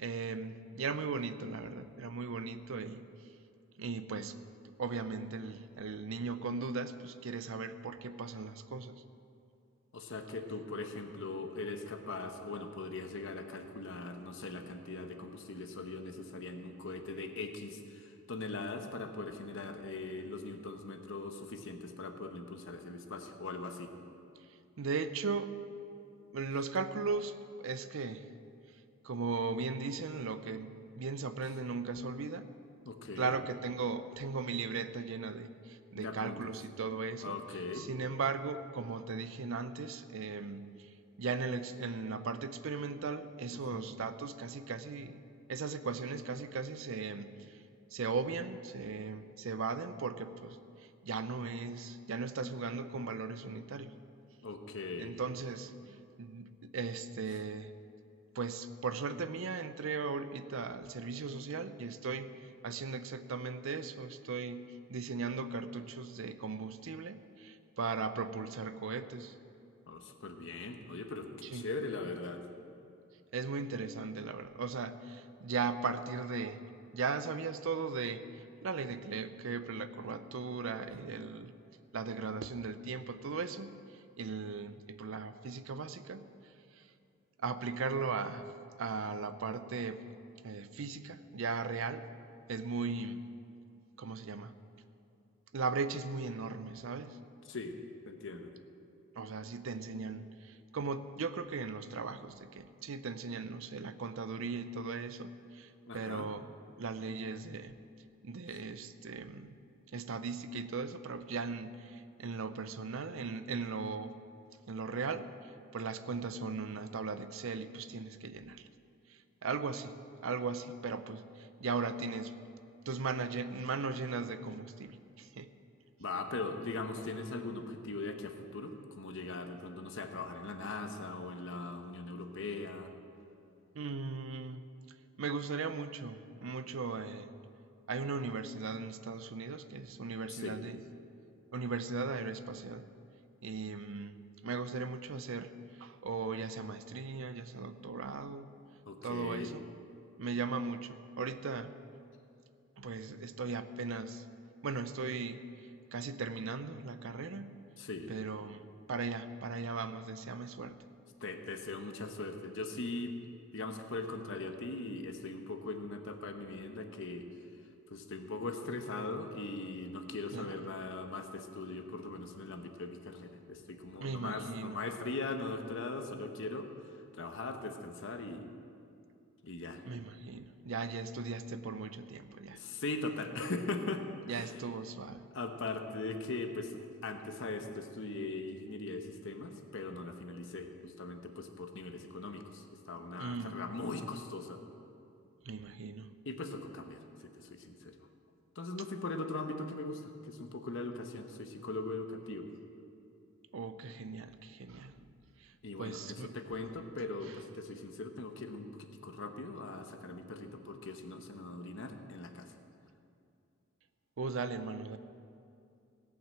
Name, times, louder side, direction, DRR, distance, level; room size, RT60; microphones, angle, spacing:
voice 1, 0.0-3.1 3.8-4.4 4.6-9.0 24.8-25.6 26.3-28.3 29.0-32.5 33.2-37.4 37.7-40.9 41.2-45.2 45.5-47.6 47.9-50.6 51.0-53.9 55.0-57.7 58.3-62.3 62.6-69.3 71.4-71.7 73.3-76.6 76.9-78.2 78.6-81.5 81.9-83.8 84.2-86.3 87.4-88.4 88.8-90.0 90.4-92.1 92.5-93.2 94.0-94.6 95.5-97.2 99.2-106.5 106.8-107.7 108.2-109.6 109.9-114.2 114.7-118.7 119.4-122.3 122.9-125.5 133.8-134.7 135.2-137.3 137.9-140.8 141.5-142.9 143.4-145.5 145.8-148.5 149.0-149.6 150.2-151.7 152.8-154.2 154.6-155.4 155.9-157.7 158.1-160.8 170.3-170.6 174.0-174.8 179.8-182.6 184.3-185.2 193.2-193.6 195.4-196.1 203.5-205.0 205.4-205.5 205.8-206.3 214.2-215.0, right 4 dB, 70° right, 12 dB, 0.5 m, -38 dB
voice 2, 9.9-23.9 32.8-33.3 36.0-36.5 37.2-37.9 43.5-43.9 54.4-55.1 69.9-72.4 81.0-81.3 97.5-97.8 98.1-98.5 105.9-106.3 108.5-108.6 126.0-132.9 140.3-140.6 148.9-149.5 157.8-158.1 161.2-163.1 163.5-167.3 167.9-176.7 177.1-178.5 179.4-179.8 182.5-184.6 185.3-194.6 196.2-197.9 198.6-202.5 205.6-212.5, left 3 dB, 65° left, 6 dB, 1.0 m, -40 dB
17.0 x 5.8 x 7.7 m, 2.5 s
head